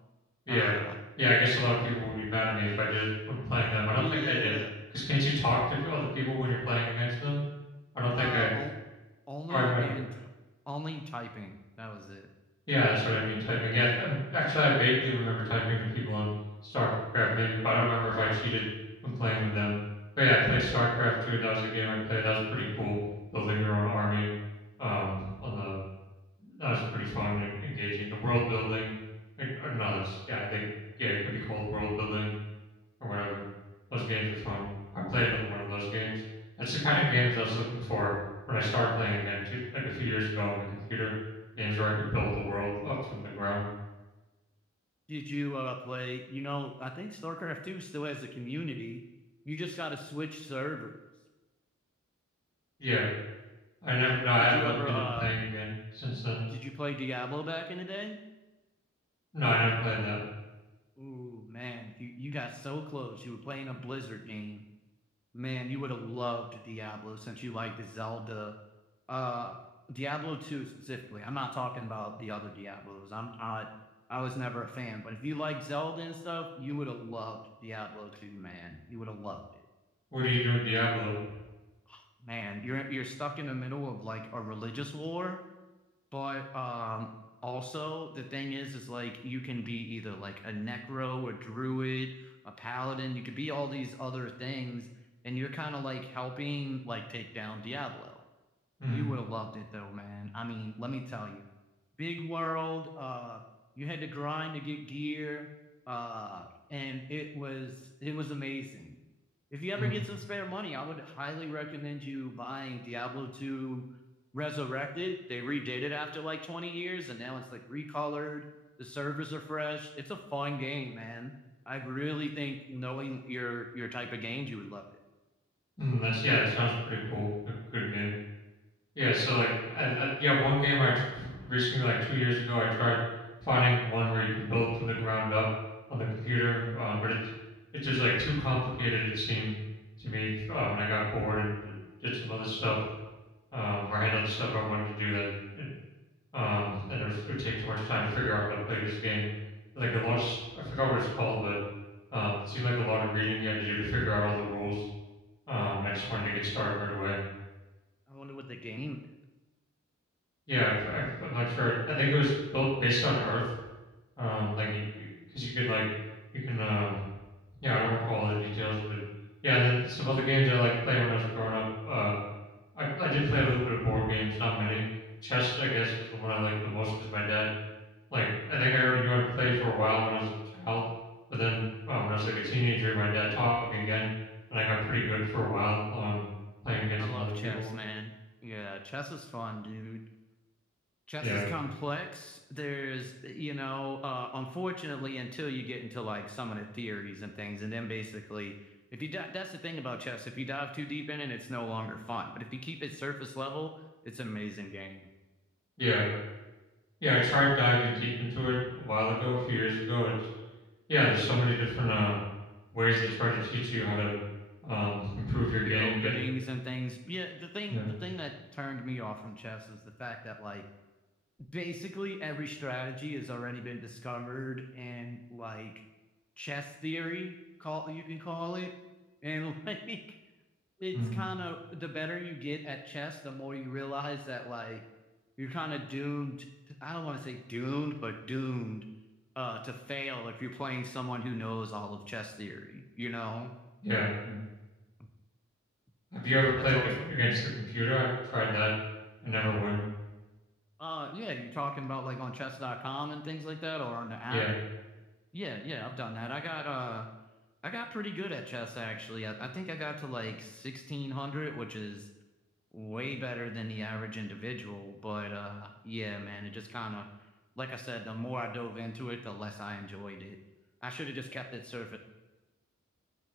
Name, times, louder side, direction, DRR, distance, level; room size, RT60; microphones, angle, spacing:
voice 1, 0.5-1.0 3.9-4.7 8.1-8.7 9.3-10.2 10.7-12.3 45.1-49.0 49.5-50.9 54.4-55.3 56.5-58.2 61.0-64.7 65.3-68.5 69.1-69.6 69.9-73.7 74.1-79.4 81.9-85.4 86.1-87.1 87.4-94.9 95.2-98.2 98.9-101.4 102.0-103.4 103.8-105.5 105.9-109.0 109.5-113.8 114.3-118.5 118.8-121.3 121.7-124.9 158.1-159.1 187.0-188.1 188.4-190.0 191.1-205.1 215.6-220.6 221.5-225.8 226.4-227.3 227.6-228.7 229.2-230.2 230.8-234.8 235.4-238.8 239.4-243.5 246.6-247.2 250.8-254.5 255.3-257.1 257.6-262.1 262.7-267.1 267.6-270.4 270.8-272.0, left 1 dB, 5° left, 4 dB, 0.5 m, -38 dB
voice 2, 1.2-4.5 4.9-7.4 7.9-8.5 9.5-9.9 12.7-16.3 16.6-18.7 19.0-19.7 20.2-23.0 23.3-24.3 24.8-25.8 26.4-28.9 29.4-30.6 31.0-32.3 33.0-33.4 33.9-36.2 36.6-38.1 38.5-41.1 41.6-43.6 52.8-53.1 53.8-56.4 59.3-60.2 80.1-81.2 98.8-99.0 109.8-109.9 125.8-128.1 129.0-133.0 133.4-135.5 135.9-137.2 137.8-139.5 140.0-141.7 142.0-142.8 143.5-145.3 145.5-145.7 146.3-149.3 149.7-151.6 152.1-154.8 155.5-157.2 160.5-163.4 164.2-165.1 165.3-165.9 166.4-167.0 167.6-169.0 169.4-172.1 172.7-174.8 175.2-177.5 178.1-180.8 181.3-184.1 184.5-186.2 186.6-187.7 191.2-191.4 205.8-206.1 207.0-210.3 210.9-212.1 212.7-214.2 214.6-216.1 217.7-217.9 230.9-231.2 243.8-244.4 246.1-248.7 249.2-249.8 254.3-254.5, left 1 dB, 20° left, -7 dB, 2.9 m, -29 dB
6.1 x 5.8 x 5.2 m, 1.1 s
head